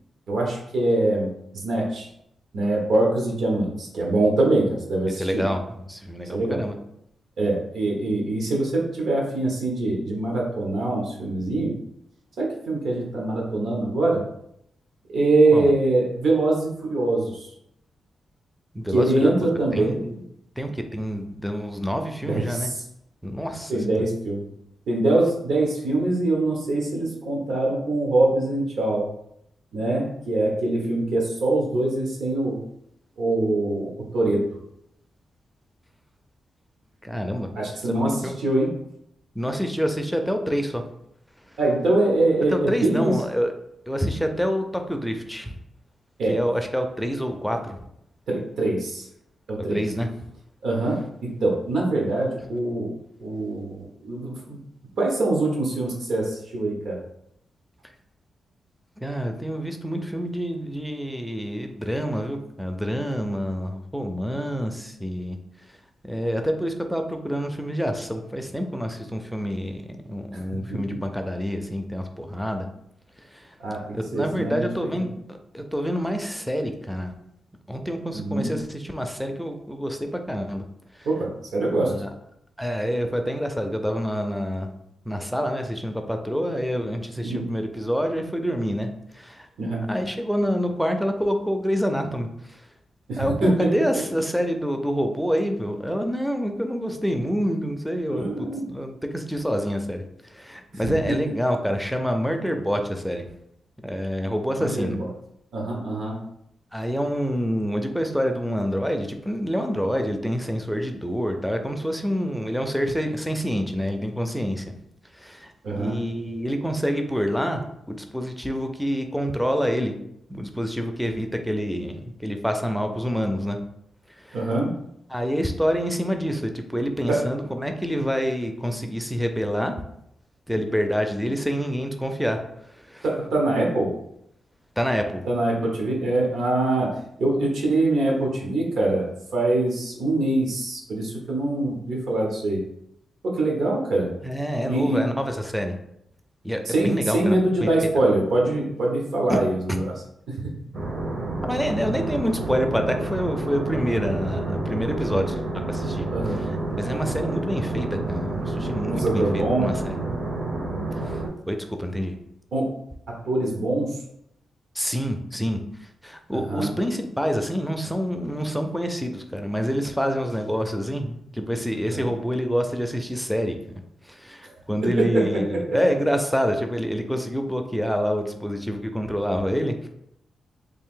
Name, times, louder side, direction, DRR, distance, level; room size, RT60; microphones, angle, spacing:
voice 1, 0.3-2.1 2.5-5.4 6.3-6.6 7.4-11.7 12.4-14.2 15.1-17.5 18.9-20.0 22.2-22.8 23.7-24.5 24.9-29.1 29.7-32.6 33.2-34.5 37.6-38.7 41.6-43.2 46.2-46.3 48.3-49.1 49.5-49.8 50.6-54.6 54.9-57.0 70.3-71.0 73.6-73.8 74.1-74.7 78.1-78.5 81.0-81.9 87.2-87.4 89.6-89.9 93.1-93.7 98.1-98.6 100.8-101.1 104.6-105.1 105.5-106.2 115.6-116.0 124.3-124.7 127.1-127.2 133.0-133.9 135.2-139.1 139.3-142.6 143.2-144.1 144.6-145.0 146.6-149.9 150.3-150.5 156.1-156.4 158.9-159.7 162.5-162.7 163.1-164.0 166.3-166.7 171.9-172.0 174.4-174.5 174.8-175.8, right 2 dB, 80° right, -1 dB, 1.1 m, -23 dB
voice 2, 5.2-5.6 5.9-6.7 15.5-15.7 18.7-19.3 19.7-20.3 20.6-22.7 23.2-24.0 37.0-37.5 37.8-38.4 39.4-40.8 42.5-43.5 43.9-45.5 46.3-47.8 49.6-50.1 59.0-65.4 66.0-72.7 73.2-73.5 73.9-77.1 77.7-80.6 80.9-81.1 81.8-82.1 82.6-84.7 85.1-89.5 89.9-92.6 93.2-103.3 103.8-105.0 106.7-114.7 115.1-119.9 120.3-123.6 124.2-124.4 125.1-129.7 130.5-132.4 132.7-133.0 134.8-135.2 144.2-145.8 146.4-147.4 147.6-147.7 149.3-149.4 151.4-160.0 160.9-161.2 161.5-162.2 164.7-173.6 174.0-179.9, equal, ahead, 5 dB, 0.4 m, -27 dB
sound 1, 150.7-161.3, right 2 dB, 50° right, 0.7 m, -29 dB
3.4 x 2.5 x 3.7 m, 0.76 s
wide cardioid pair, 115°, 0 cm